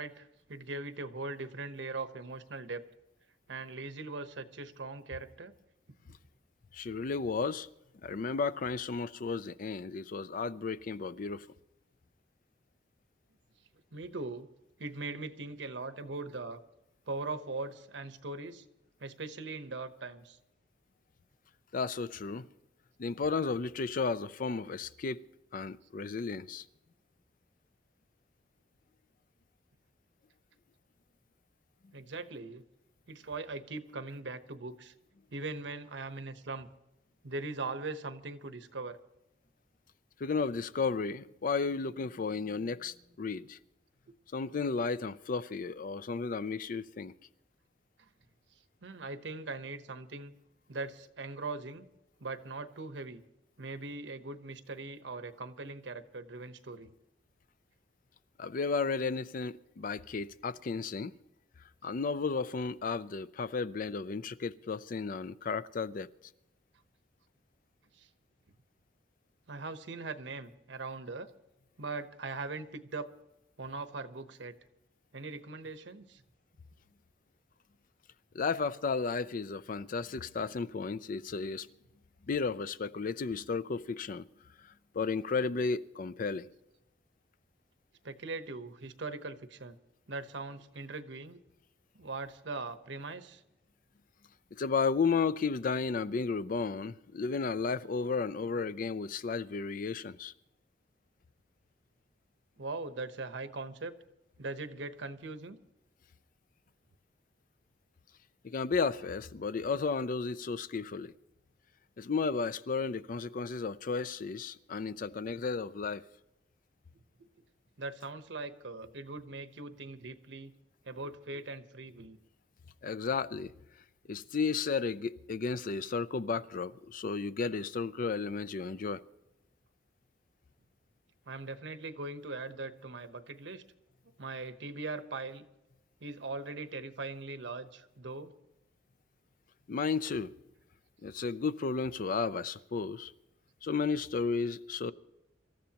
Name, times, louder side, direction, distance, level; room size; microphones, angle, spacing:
voice 1, 0.0-2.8 3.5-5.5 13.9-14.5 14.8-16.6 17.1-18.6 19.0-20.4 31.9-32.6 33.1-34.9 35.3-36.7 37.2-39.0 48.0-48.1 48.8-50.3 50.7-51.9 52.2-53.2 53.6-56.9 67.9-68.1 69.5-71.3 71.8-73.1 73.6-74.5 75.1-76.2 88.0-89.8 90.1-91.4 91.9-93.4 102.6-103.9 104.4-105.6 117.2-117.3 117.8-120.5 120.8-122.2 131.3-133.6 134.2-135.5 136.0-138.3, right 3 dB, 80° right, 1.0 m, -40 dB
voice 2, 6.7-7.7 8.0-11.5 21.7-22.5 23.0-25.2 25.5-26.6 40.2-43.6 44.3-47.1 58.4-61.1 61.8-66.1 78.3-81.7 82.3-84.3 84.6-86.5 94.5-100.3 108.4-111.1 112.0-116.0 122.8-123.5 124.1-129.0 139.7-140.3 141.0-143.1 143.6-144.9, left 4 dB, 50° left, 0.4 m, -33 dB
25.5 x 14.0 x 2.9 m
head